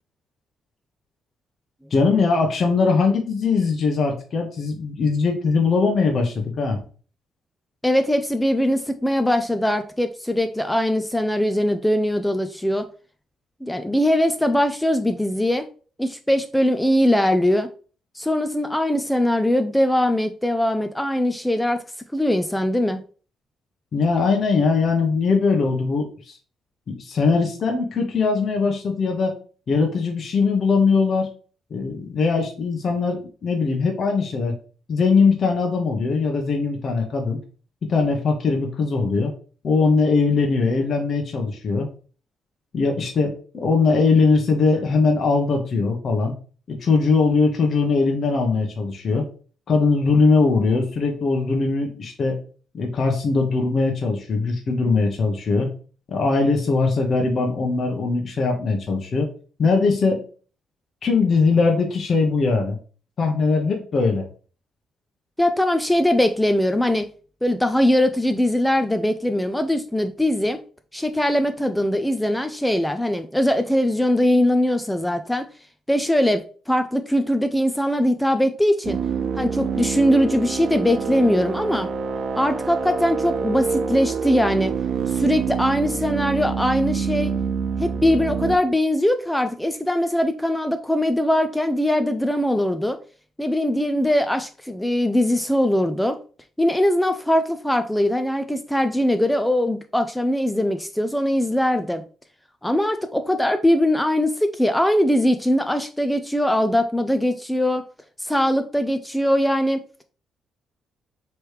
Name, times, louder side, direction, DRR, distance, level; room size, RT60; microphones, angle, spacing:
voice 1, 1.9-6.8 23.9-26.4 26.9-29.3 29.7-31.3 31.7-34.5 34.9-37.4 37.8-39.3 39.6-41.9 42.7-46.3 46.7-49.3 49.7-52.4 52.7-55.7 56.1-59.3 59.6-60.2 61.0-62.8 63.2-64.3, left 4 dB, 50° left, 2 dB, 0.9 m, -21 dB
voice 2, 7.8-12.9 13.6-15.7 16.0-17.7 18.2-21.8 22.1-23.0 65.4-67.1 67.4-70.6 70.9-75.5 75.9-79.0 79.3-81.9 82.3-84.8 85.1-87.3 87.8-93.0 93.4-96.2 96.6-102.0 102.6-107.8 108.2-109.8, left 1 dB, 5° left, 8 dB, 0.4 m, -21 dB
sound 1, 78.8-88.6, right 6 dB, 60° right, 0.5 m, -26 dB
3.2 x 3.0 x 4.7 m, 0.39 s
cardioid pair, 90°, 0 cm